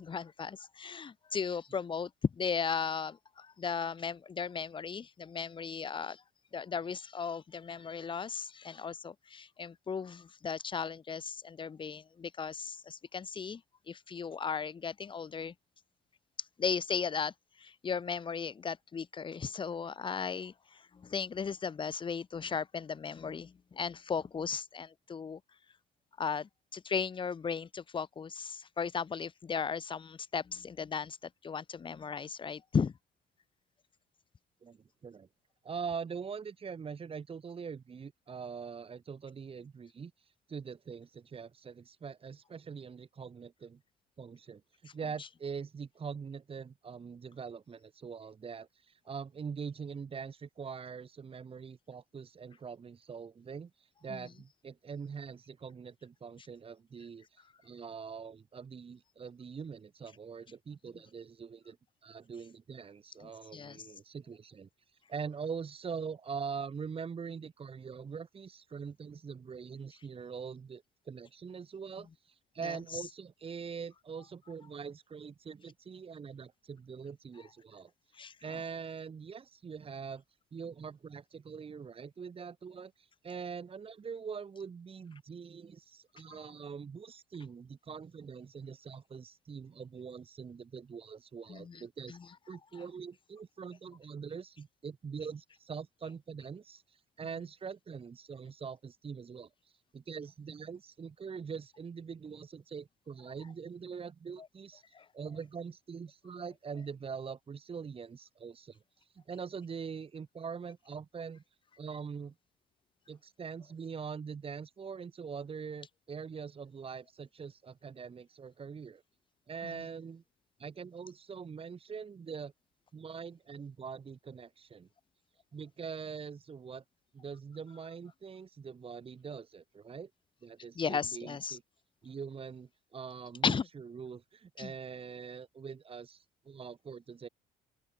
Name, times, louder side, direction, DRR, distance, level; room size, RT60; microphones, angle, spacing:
voice 1, 0.0-6.2 6.5-13.6 13.9-15.5 16.6-25.4 26.2-32.9 54.1-54.3 63.2-63.9 72.6-72.8 78.1-78.6 91.5-91.8 92.1-92.3 92.7-92.8 104.4-104.5 104.9-105.1 119.6-119.8 130.7-131.6 133.4-133.7 134.6-134.7, left 6 dB, 30° left, 1.1 m, -36 dB
voice 2, 34.6-35.3 35.6-43.8 44.2-61.8 62.0-77.9 78.4-80.2 80.5-111.4 111.8-112.3 113.1-119.0 119.5-120.2 120.6-122.5 122.9-124.9 125.5-126.8 127.1-130.1 130.4-131.6 132.0-137.3, right 6 dB, 35° right, 3.5 m, -43 dB
open air
cardioid pair, 110°, 17 cm